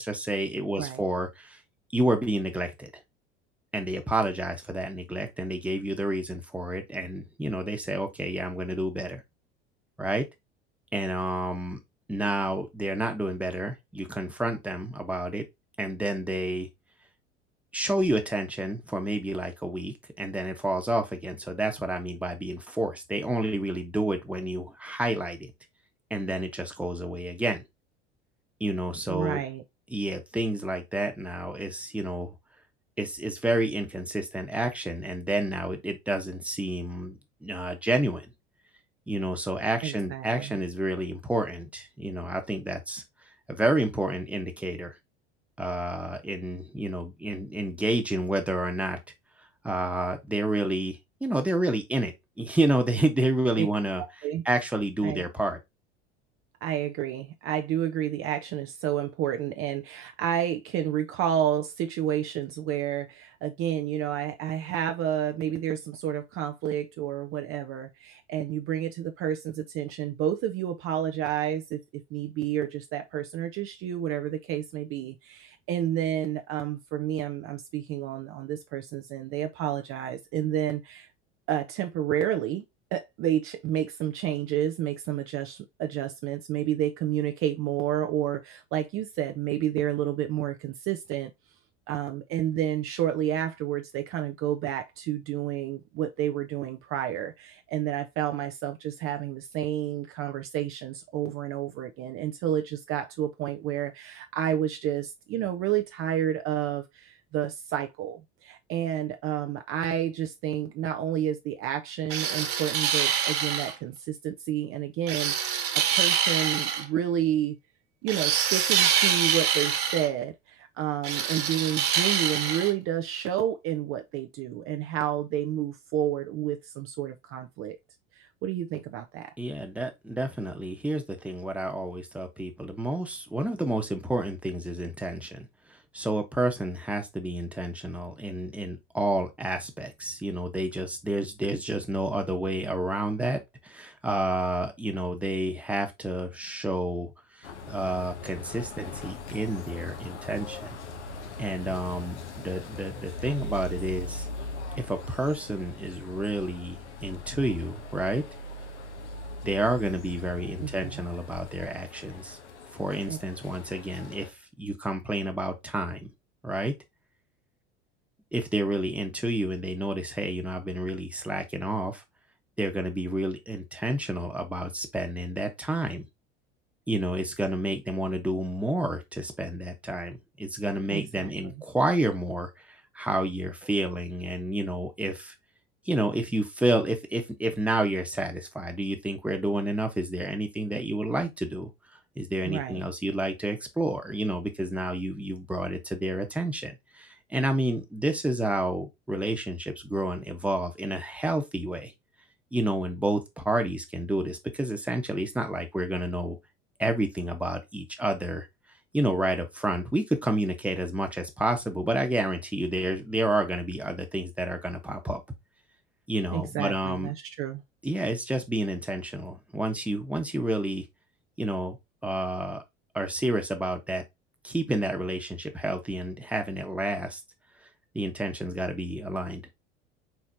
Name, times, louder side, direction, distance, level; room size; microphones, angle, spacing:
voice 1, 0.0-1.6 1.9-2.9 3.7-9.2 10.0-10.3 10.9-11.8 12.1-15.4 15.8-16.7 17.7-25.5 26.1-27.6 28.6-29.4 29.9-32.3 33.0-38.3 39.1-43.0 43.5-44.9 45.6-49.0 49.6-54.0 54.4-55.6 129.4-150.6 151.4-154.3 154.8-158.2 159.4-162.4 162.7-166.1 166.4-166.7 168.3-172.0 172.6-176.1 176.9-185.3 185.9-191.7 192.2-201.9 202.5-206.4 206.8-208.5 208.9-215.2 216.1-217.1 217.8-220.8 221.4-221.8 222.0-222.6 222.9-224.0 224.4-227.2 227.9-229.4, right 1 dB, 5° right, 1.1 m, -30 dB
voice 2, 29.1-29.6 39.8-40.6 53.6-53.7 54.0-54.4 55.0-55.3 56.6-81.1 81.5-82.6 82.9-91.3 91.9-117.6 118.0-127.8 128.1-129.3 160.6-161.1 163.1-163.2 180.9-181.6 192.4-192.8 216.3-217.6, right 11 dB, 40° right, 0.6 m, -30 dB
sound 1, 112.1-113.7 115.1-116.8 118.1-120.1 121.0-122.7, right 8 dB, 55° right, 1.5 m, -25 dB
sound 2, 147.4-164.3, left 2 dB, 80° left, 0.9 m, -40 dB
4.5 x 4.2 x 2.7 m
figure-of-eight pair, 75°, 34 cm